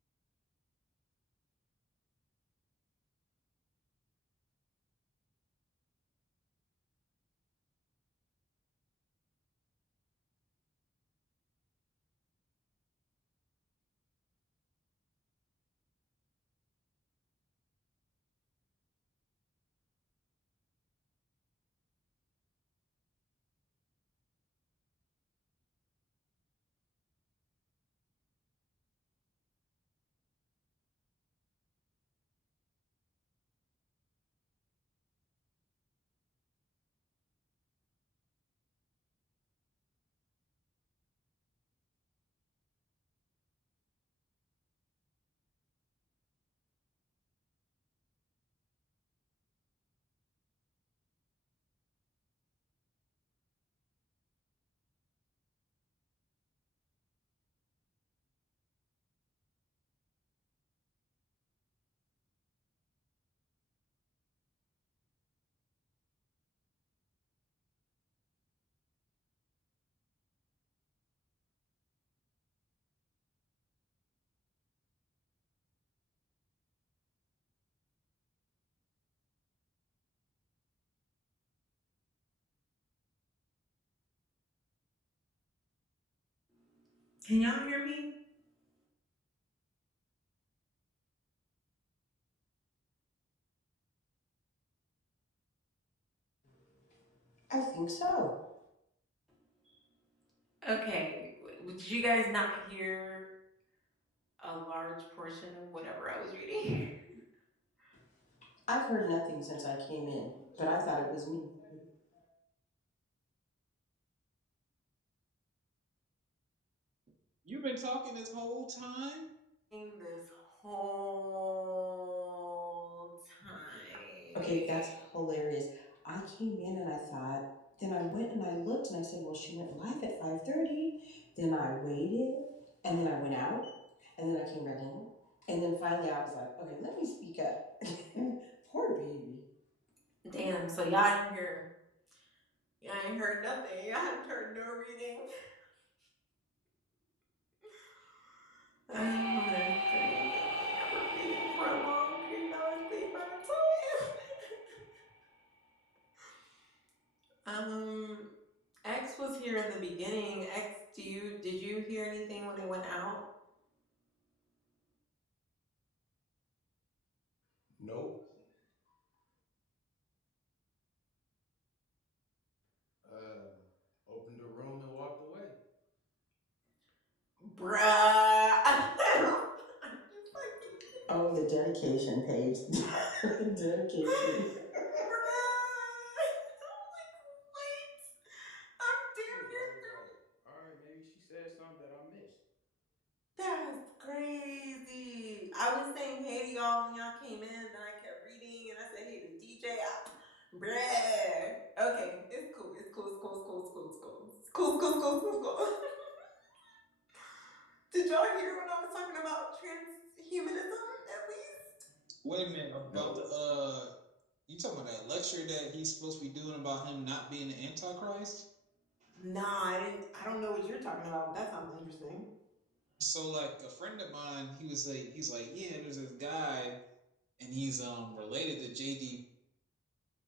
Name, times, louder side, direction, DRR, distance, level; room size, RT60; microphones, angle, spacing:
voice 1, 87.2-88.1 100.6-103.2 104.4-107.2 119.7-124.4 140.2-141.6 142.8-145.5 147.6-148.5 148.9-154.8 156.2-156.3 157.5-158.2 158.8-160.6 160.9-163.2 177.4-179.4 179.8-180.7 181.0-181.3 184.0-184.4 184.9-187.8 188.3-190.0 193.4-204.3 204.5-206.3 206.6-206.8 207.1-207.6 207.9-209.9 210.2-211.6 219.2-222.2, equal, ahead, -7 dB, 0.7 m, -36 dB
voice 2, 97.5-98.3 108.7-111.8 124.3-127.4 127.8-132.5 132.8-133.7 134.0-135.1 135.5-137.5 137.8-138.3 138.6-139.4 180.6-184.4 184.7-185.4, left 1 dB, 40° left, -2 dB, 0.6 m, -35 dB
voice 3, 117.5-119.3 212.2-213.9 214.5-218.4 219.1-219.2 220.1-220.2 223.0-226.8 227.4-229.2, right 2 dB, 35° right, 2 dB, 0.3 m, -39 dB
sound 1, 148.9-154.6, right 1 dB, 85° right, 0.7 m, -37 dB
voice 4, 167.8-168.1 173.0-173.6 174.1-175.5 189.3-190.1 190.4-192.3 212.9-213.2, left 3 dB, 85° left, -2 dB, 0.4 m, -48 dB
2.3 x 2.2 x 2.5 m, 0.82 s
head